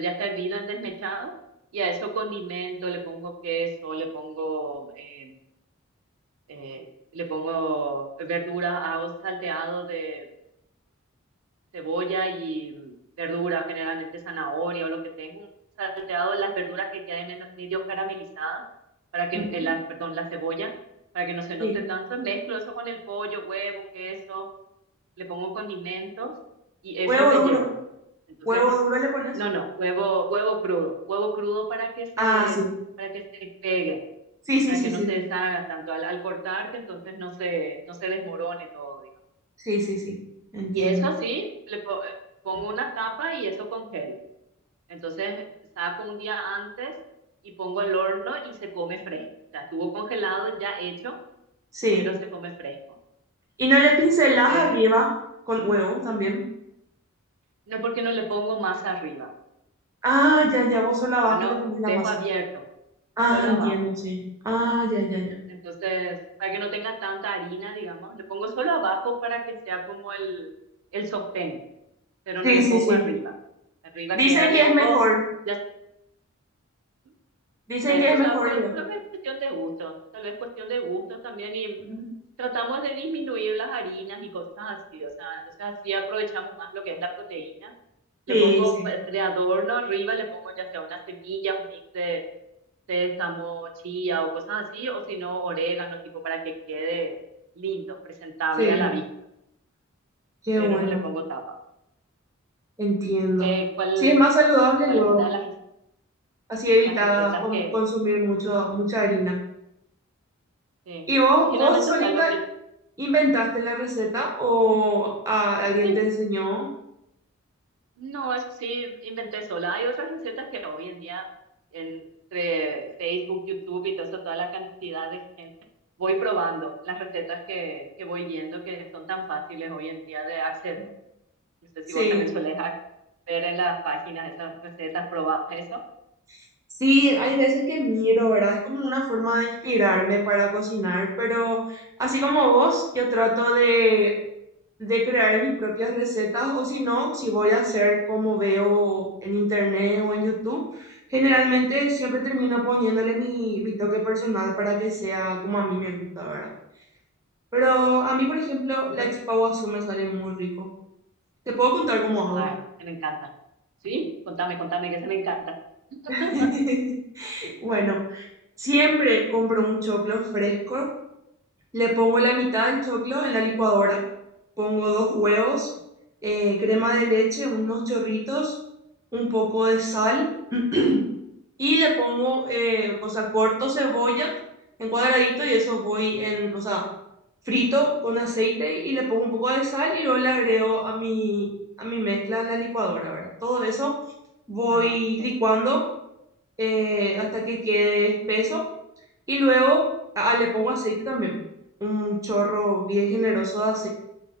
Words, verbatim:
ya está hervida, desmechada, y a eso condimento, le pongo queso, le pongo, eh, eh, le pongo verdura, hago salteado de cebolla y verdura, generalmente zanahoria o lo que tengo, salteado de las verduras que queden medio caramelizadas, para que, eh, la, perdón, la cebolla, para que no se note sí. tanto, mezclo eso con el pollo, huevo, queso, le pongo condimentos y eso ¿Huevo duro? Entonces, ¿Huevo duro le pones? No, no, huevo, huevo crudo, huevo crudo para que se, ah, sí. para que se pegue, sí, sí, para sí, que sí, no sí. se deshaga tanto al, al cortar, entonces no se, no se desmorone todo, digamos. Sí, sí, sí. Entiendo. Y eso así, le pongo una tapa y eso congelo. Entonces saco un día antes y pongo el horno y se come fresco. O sea, estuvo congelado, ya hecho, sí. pero se come fresco. ¿Y no le pincelas arriba con huevo también? No, porque no le pongo masa arriba. Ah, ya, ya, vos solo abajo. No, la dejo masa. abierto. Ah, entiendo, sí. Ah, ya, ya, ya. Entonces, para que no tenga tanta harina, digamos, le pongo solo abajo para que sea como el, el sostén. Pero no sí, le pongo sí, sí. arriba. arriba Dicen que, que es mejor. Ya. Dicen que es mejor. Creo que es cuestión de gusto. Tal vez cuestión de gusto también. Y uh-huh. tratamos de disminuir las harinas y cosas así. O sea, entonces así aprovechamos más lo que es la proteína. Le sí, pongo sí. de adorno arriba, le pongo ya sea una semilla, un mix de sésamo, chía o cosas así, o si no, orégano, tipo para que quede lindo, presentable sí. a la vista. Qué Pero bueno. le pongo tapa. Entiendo. Eh, sí, es más saludable luego. Así evita que... consumir mucho, mucha harina. Sí. ¿Y vos, vos solita que... inventaste la receta o a alguien sí. te enseñó? No, sí, inventé sola. Hay otras recetas que hoy en día, entre Facebook, YouTube y todo eso, toda la cantidad de gente, voy probando las recetas que, que voy viendo que son tan fáciles hoy en día de acceder. No sé si sí. vos también sueles ver en las páginas esas recetas, probar eso. Sí, hay veces que miro, ¿verdad? Es como una forma de inspirarme para cocinar, pero así como vos, yo trato de, de crear mis propias recetas, o si no, si voy a hacer como veo en internet o en YouTube, generalmente siempre termino poniéndole mi, mi toque personal para que sea como a mí me gusta, ¿verdad? Pero a mí, por ejemplo, la chipaguazú me sale muy rico. ¿Te puedo contar cómo hago? Ay, me encanta. ¿Sí? Contame, contame, que se me encanta. Bueno, siempre compro un choclo fresco, le pongo la mitad del choclo en la licuadora, pongo dos huevos, eh, crema de leche, unos chorritos, un poco de sal y le pongo, eh, o sea, corto cebolla en cuadradito y eso voy en, o sea, frito con aceite y le pongo un poco de sal y luego le agrego a mi, a mi mezcla en la licuadora, ¿verdad? Todo eso voy licuando eh, hasta que quede espeso y luego ah, le pongo aceite también, un chorro bien generoso de aceite.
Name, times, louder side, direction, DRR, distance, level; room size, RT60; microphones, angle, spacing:
voice 1, 0.0-1.3 1.7-5.3 6.5-6.9 7.1-10.3 11.7-15.5 15.8-18.6 19.1-20.7 21.1-24.5 25.2-26.3 26.8-27.7 28.5-28.7 29.3-32.6 33.0-34.0 34.7-39.1 40.7-42.1 42.4-44.1 44.9-45.4 45.8-46.9 47.4-49.2 49.5-51.1 51.9-52.8 54.3-54.8 57.7-59.3 61.3-61.6 61.8-62.6 63.3-63.7 65.5-70.5 70.9-71.6 72.3-73.3 73.9-75.0 75.5-75.6 77.9-81.8 82.4-87.7 88.3-92.2 92.9-96.0 96.2-97.2 97.6-98.0 98.2-99.0 100.6-101.6 103.4-104.1 104.9-105.4 106.8-107.8 110.9-111.1 111.5-112.4 115.8-116.0 118.0-121.3 121.7-122.1 122.3-125.5 126.0-130.9 131.9-132.7 133.3-135.8 158.9-159.1 162.3-163.3 163.8-165.5 165.9-166.5 194.7-195.0, right 3 dB, 80° right, 5 dB, 0.4 m, -29 dB
voice 2, 27.1-27.6 28.5-29.3 32.2-32.7 34.5-35.1 39.6-40.1 40.5-41.0 51.7-52.0 53.6-55.1 55.5-56.4 60.0-62.0 63.2-64.2 64.4-65.3 72.4-73.0 74.1-75.2 77.7-78.7 81.9-82.1 88.3-88.6 98.6-98.9 100.4-101.0 102.8-103.5 104.0-105.3 106.5-109.3 111.1-112.3 113.0-116.7 131.9-132.2 136.8-144.1 144.8-156.5 157.5-160.7 161.5-162.5 166.1-168.3 168.6-170.9 171.7-174.0 174.6-175.7 176.2-178.5 179.1-181.0 181.6-184.3 184.8-186.8 187.5-191.5 191.8-193.9 194.5-195.8 196.6-198.6 199.3-199.8 200.2-201.4 201.8-203.9, right 1 dB, 15° right, -1 dB, 0.5 m, -22 dB
2.3 x 2.1 x 3.3 m, 0.82 s
head